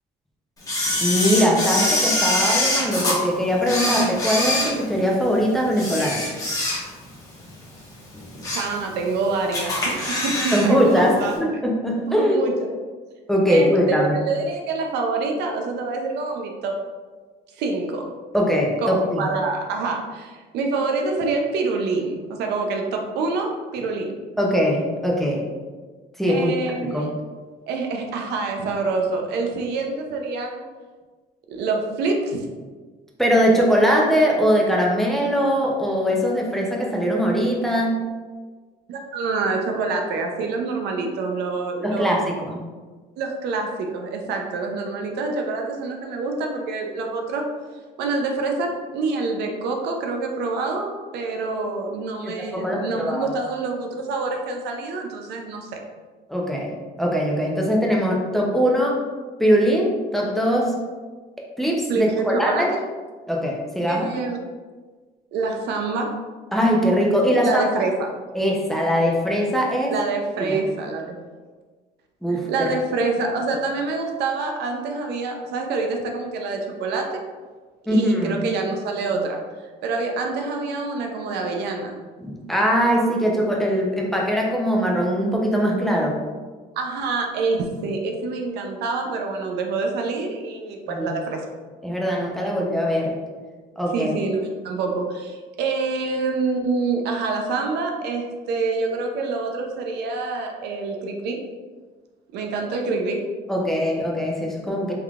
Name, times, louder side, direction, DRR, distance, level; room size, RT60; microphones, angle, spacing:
Camera, 0.7-3.2 3.6-5.3 5.7-7.1 7.5-7.6 8.1-8.8 9.1-9.2 9.5-10.7 10.9-11.0, left 1 dB, 20° left, 1.1 m, -24 dB
voice 1, 1.0-6.3 10.5-12.4 13.3-14.2 18.3-19.3 24.4-25.5 26.2-26.5 26.8-27.1 33.2-38.0 41.8-42.6 52.2-53.3 56.3-59.0 59.4-60.8 61.6-62.7 63.3-64.1 66.5-67.7 68.3-70.0 70.4-70.6 72.2-72.7 77.9-78.5 82.2-86.2 90.9-91.2 91.8-93.2 93.8-94.1 103.5-104.9, equal, ahead, -2 dB, 0.6 m, -21 dB
voice 2, 8.5-11.4 12.0-12.6 13.5-16.8 17.6-18.0 18.8-24.2 26.3-27.1 27.7-30.7 31.5-32.5 38.9-42.2 43.2-47.4 48.0-55.8 61.9-62.8 63.9-64.4 65.3-66.1 67.4-68.1 69.9-71.2 72.3-77.2 77.8-79.4 79.8-82.0 86.8-91.4 93.9-94.4 94.6-101.4 102.3-103.2, right 3 dB, 80° right, 3 dB, 0.5 m, -26 dB
3.6 x 3.3 x 2.4 m, 1.4 s
cardioid pair, 110°, 17 cm